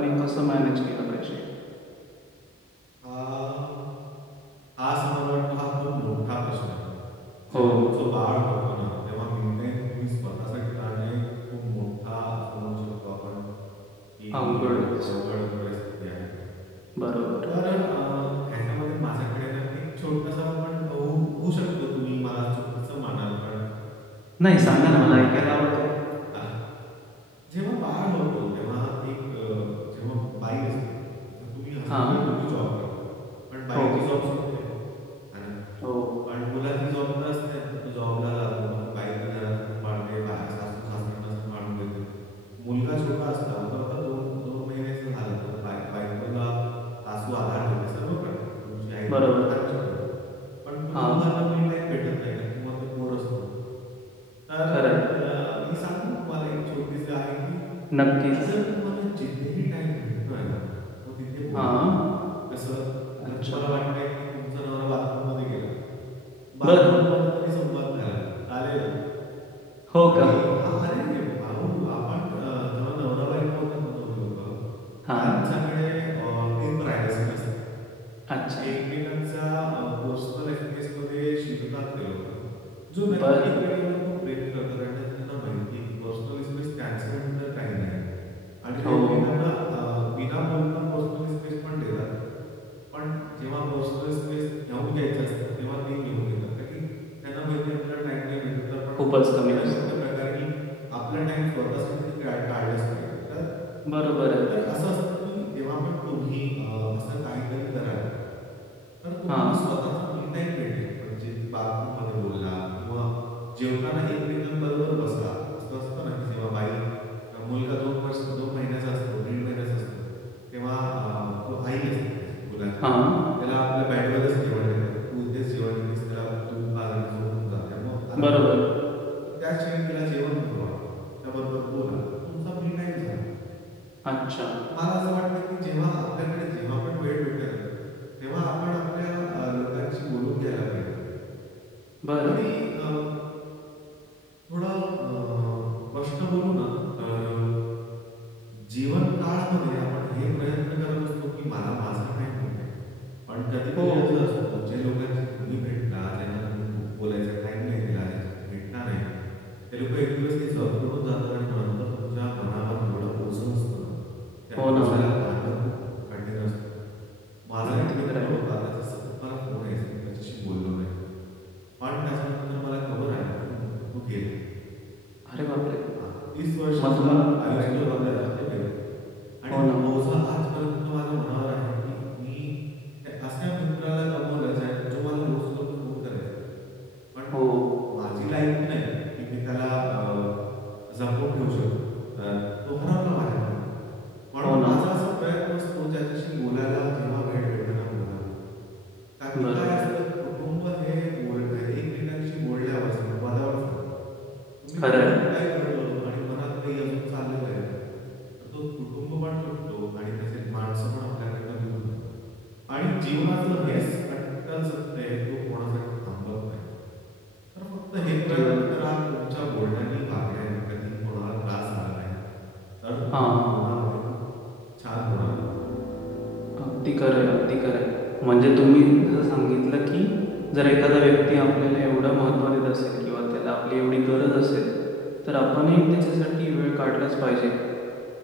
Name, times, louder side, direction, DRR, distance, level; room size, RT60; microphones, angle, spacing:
voice 1, 0.0-1.4 7.5-7.9 14.3-15.1 17.0-17.4 24.4-25.9 31.9-32.2 33.7-33.9 35.8-36.1 49.1-49.4 50.9-51.2 54.7-55.0 57.9-58.3 61.5-61.9 63.2-63.6 66.6-66.9 69.9-70.4 75.0-75.4 78.3-78.7 83.2-83.6 88.8-89.3 99.0-99.9 103.8-104.5 109.3-109.6 122.8-123.2 128.2-128.6 134.0-134.5 142.0-142.4 153.8-154.1 164.6-165.0 167.6-167.7 168.1-168.3 175.3-175.8 176.8-177.3 177.5-178.5 179.5-179.8 187.3-187.7 194.4-194.7 199.3-199.8 204.8-205.2 213.1-213.2 213.6-213.8 218.3-218.8 223.1-223.5 226.6-227.9 228.2-230.1 230.5-234.7 235.2-237.5, equal, 5° right, -5 dB, 1.2 m, -22 dB
voice 2, 3.0-3.8 4.8-6.9 7.5-11.2 11.5-13.4 14.2-16.3 17.5-23.6 24.5-25.5 26.3-26.5 27.5-31.0 31.4-32.9 33.5-34.7 35.3-35.5 36.2-42.0 42.6-46.5 47.0-48.3 48.6-50.0 50.6-53.5 54.5-57.6 58.3-60.7 61.0-61.7 62.5-62.9 63.2-65.7 66.5-68.2 68.5-68.9 70.1-74.5 75.1-77.4 78.6-82.4 82.9-88.0 88.6-92.0 92.9-95.3 95.6-96.8 97.2-99.0 99.5-100.5 100.9-103.5 104.5-105.0 105.2-108.0 109.0-113.1 113.5-116.8 117.3-120.0 120.5-122.7 123.4-124.8 125.1-128.4 129.4-130.8 131.2-133.2 134.7-137.6 138.2-141.0 142.2-143.1 144.5-145.7 145.9-147.5 148.5-152.7 153.3-159.1 159.7-163.9 164.5-165.8 166.1-166.5 167.4-168.9 169.2-170.9 171.8-174.3 176.0-178.7 179.4-182.5 183.0-186.2 187.1-187.3 187.9-188.9 189.2-190.3 190.9-191.6 192.2-192.3 192.6-193.7 194.3-198.2 199.2-203.8 204.6-207.8 208.5-212.0 212.7-214.2 214.5-216.6 217.5-222.1 222.8-224.2 224.8-225.3, equal, 60° right, -7 dB, 1.9 m, -28 dB
sound 1, 225.1-231.9, left 1 dB, 35° left, 0.8 m, -34 dB
11.5 x 5.7 x 2.8 m, 2.7 s
head